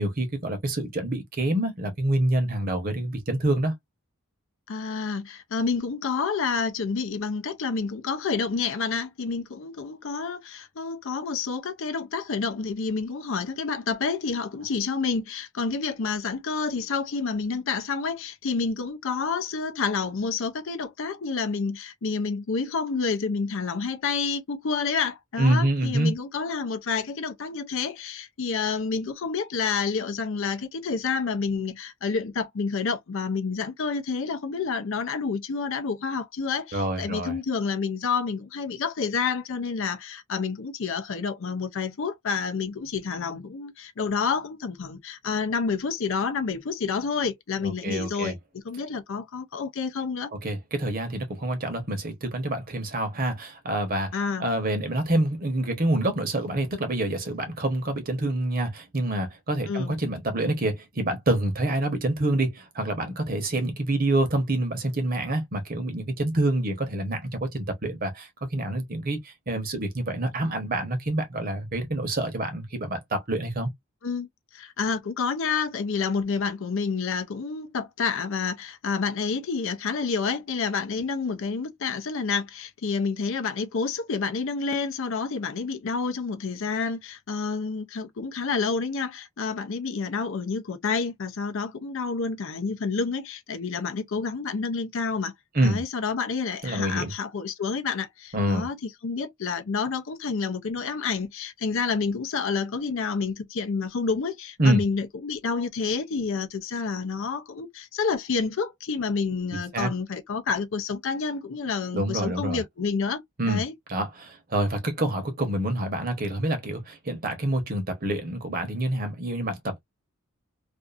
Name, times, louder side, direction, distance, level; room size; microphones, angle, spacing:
voice 1, 0.0-3.7 25.4-26.1 36.7-37.4 47.6-48.4 50.3-73.7 95.5-95.8 96.6-97.1 98.3-98.7 104.6-104.8 109.7-109.9 111.9-112.6 113.4-119.8, right 1 dB, 40° right, 0.9 m, -27 dB
voice 2, 4.7-48.3 48.6-50.3 54.1-54.4 59.7-60.0 74.0-74.3 74.5-95.3 95.6-113.2 113.5-113.7, left 5 dB, 60° left, 0.5 m, -29 dB
2.5 x 2.5 x 2.4 m
head